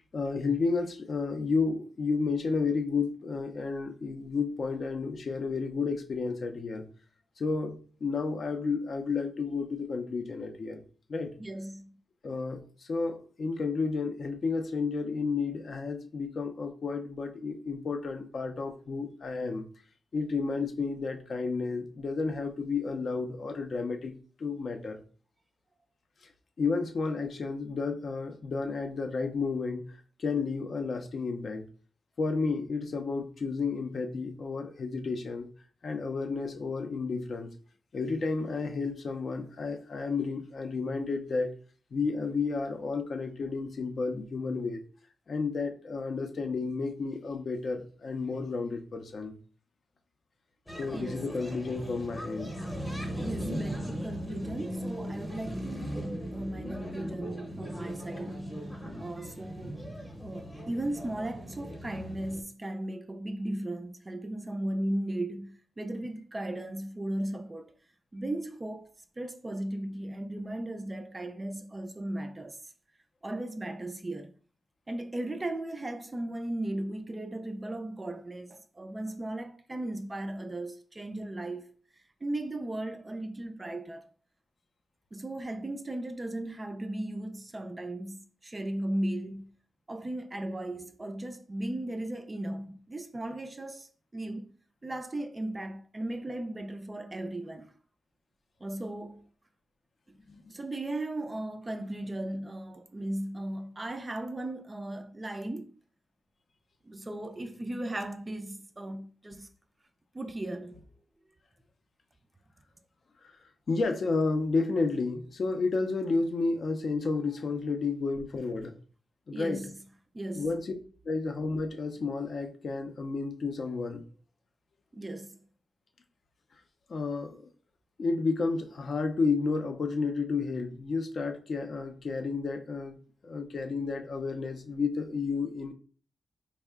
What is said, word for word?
uh, helping us. Uh, you you mentioned a very good uh, and good point and share a very good experience at here. So now i would i would like to go to the conclusion at here, right? Yes. Uh, so, in conclusion, helping a stranger in need has become a quiet but i- important part of who I am. It reminds me that kindness doesn't have to be a loud or a dramatic to matter. Even small actions done, uh, done at the right moment can leave a lasting impact. For me, it's about choosing empathy over hesitation and awareness over indifference. Every time I help someone, I, I am re- I'm reminded that we, uh, we are all connected in simple human ways, and that uh, understanding make me a better and more grounded person. So this is the Yes. conclusion from my end. Yes, very good conclusion. So I would like to put uh, my conclusion from my side. Uh, so uh, even small acts of kindness can make a big difference. Helping someone in need, whether with guidance, food, or support, brings hope, spreads positivity, and reminds us that kindness also matters. Always matters here. And every time we help someone in need, we create a ripple of godness. Uh, one small act can inspire others, change a life, and make the world a little brighter. So, helping strangers doesn't have to be used sometimes. Sharing a meal, offering advice, or just being there is a enough. These small gestures leave lasting impact and make life better for everyone. Uh, So, so do you have a conclusion? Uh, means uh, I have one uh, line. So if you have this, uh, just put here. Yes, um, definitely. So it also gives me a sense of responsibility going forward. Right? Yes, yes, Once you realize how much a small act can uh, mean to someone, yes, uh, it becomes hard to ignore opportunity to help. You start ca- uh, carrying that uh, uh, carrying that awareness with you in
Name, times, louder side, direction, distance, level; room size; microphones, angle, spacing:
voice 1, 0.1-6.9 7.4-10.8 11.1-11.3 12.2-19.7 20.1-25.0 26.6-31.7 32.2-35.5 35.8-37.5 37.9-41.6 41.9-44.8 45.3-49.3 50.8-52.5 100.3-100.4 113.2-113.3 113.7-118.7 119.3-119.7 120.3-120.7 121.0-124.0 126.9-127.5 128.0-133.0 133.2-135.7, left 4 dB, 50° left, 0.5 m, -31 dB
voice 2, 11.4-11.9 50.9-51.2 53.1-58.4 59.0-59.8 60.2-67.7 68.1-72.6 73.2-74.3 74.9-84.1 85.1-89.5 89.9-94.5 94.8-97.7 98.6-99.3 100.5-105.7 106.8-109.5 110.1-110.8 119.3-119.8 120.1-120.5 124.9-125.4, right 1 dB, 20° right, 0.3 m, -36 dB
sound 1, 50.7-62.4, equal, 5° left, 0.7 m, -38 dB
4.3 x 2.1 x 3.4 m
wide cardioid pair, 155°, 0 cm